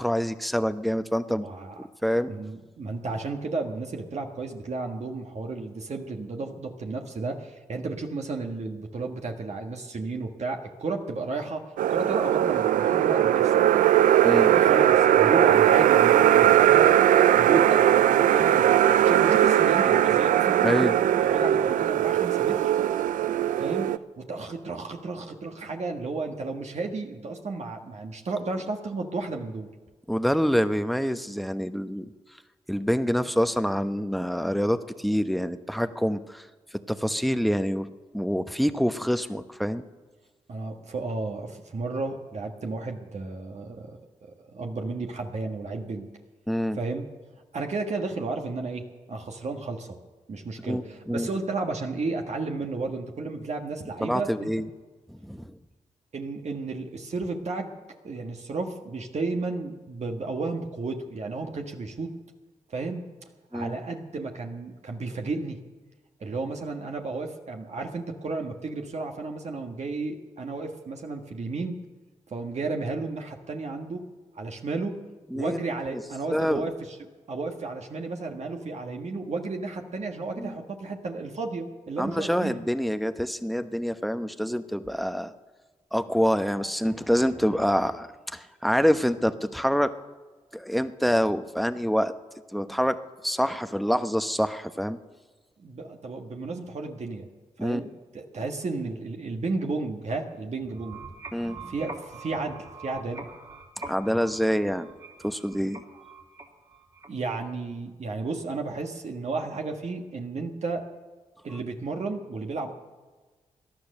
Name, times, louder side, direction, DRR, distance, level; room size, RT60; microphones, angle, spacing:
voice 1, 0.0-1.5 2.0-2.3 14.2-14.5 20.6-21.0 30.1-32.1 32.7-36.4 36.9-37.9 38.1-39.8 46.5-46.8 50.6-51.3 54.0-54.7 55.1-55.6 63.5-63.8 75.3-75.6 76.3-76.6 80.4-80.6 82.0-85.3 85.9-89.9 90.5-92.1 92.5-95.0 97.6-97.8 101.3-101.7 103.8-104.9 105.2-105.8, equal, ahead, 10 dB, 1.0 m, -26 dB
voice 2, 1.4-1.8 2.3-11.6 11.9-13.5 14.4-16.9 17.3-22.7 23.6-23.9 24.2-29.7 40.5-46.1 46.7-47.1 47.5-50.0 50.3-54.6 56.1-57.7 58.0-62.1 62.7-63.0 63.5-65.6 66.2-71.8 72.3-74.0 74.3-74.9 75.3-82.6 95.6-97.3 97.6-97.9 98.1-101.0 101.7-103.2 107.1-110.8 111.4-112.7, right 3 dB, 55° right, 3 dB, 1.6 m, -33 dB
sound 1, 11.8-24.0, right 11 dB, 80° right, 0.4 m, -20 dB
sound 2, 100.6-107.4, right 3 dB, 35° right, 3.2 m, -44 dB
18.0 x 11.5 x 6.7 m, 1.3 s
supercardioid pair, 45°, 14 cm